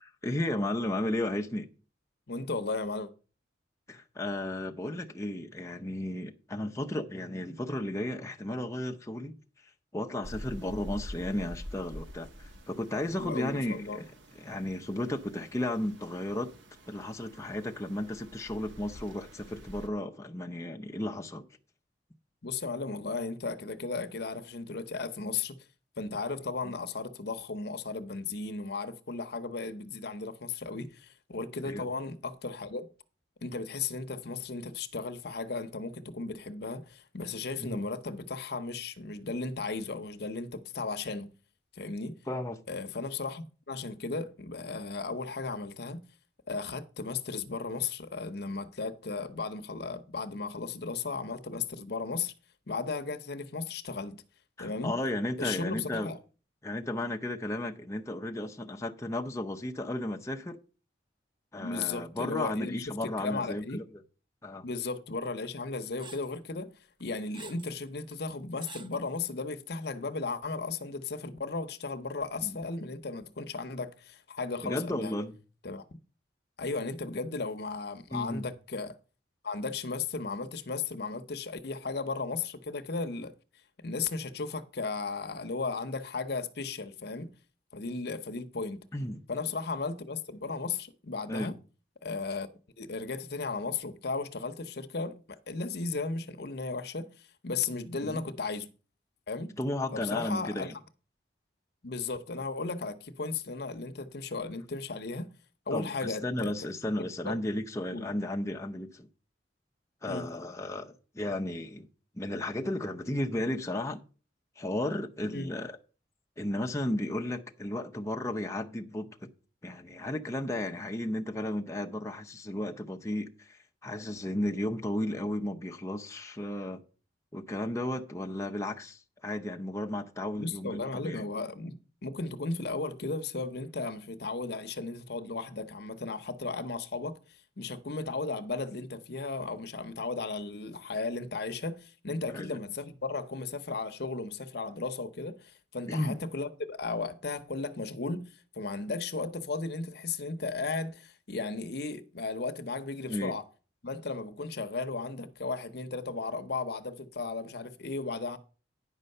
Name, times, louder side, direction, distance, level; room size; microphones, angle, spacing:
voice 1, 0.0-1.7 3.9-14.1 14.4-16.5 16.9-21.4 26.6-26.7 31.6-31.9 37.6-37.8 42.3-42.6 54.6-56.1 56.6-60.6 61.5-63.8 64.4-64.6 72.4-72.6 74.6-75.4 78.1-78.5 88.9-89.2 91.3-91.5 98.0-98.3 99.6-100.7 105.7-109.1 110.0-111.9 112.1-114.0 114.6-115.8 116.4-119.3 119.6-126.8 127.3-131.3 142.3-142.6 145.9-146.2 153.1-153.3, left 1 dB, 15° left, 0.6 m, -34 dB
voice 2, 2.3-3.1 13.2-14.0 22.4-25.6 26.0-32.9 33.4-41.3 41.7-42.2 42.7-46.0 46.5-52.3 52.7-54.2 54.6-54.9 55.4-56.2 61.6-62.8 63.2-63.8 64.6-66.7 67.0-75.1 75.6-75.8 76.6-79.0 79.4-83.3 83.8-87.3 87.7-88.9 89.3-91.5 92.0-92.5 92.8-95.2 95.5-98.7 99.3-99.6 99.9-100.7 101.8-105.3 105.7-106.5 107.0-107.4 107.9-108.1 110.1-110.3 115.3-115.5 130.3-153.4 153.8-158.4, left 4 dB, 60° left, 0.8 m, -35 dB
sound 1, 10.2-19.9, equal, 80° right, 1.5 m, -47 dB
sound 2, 66.0-66.4 67.0-67.8 68.1-68.2 68.6-69.3, right 4 dB, 25° right, 0.7 m, -48 dB
10.0 x 5.4 x 6.5 m
head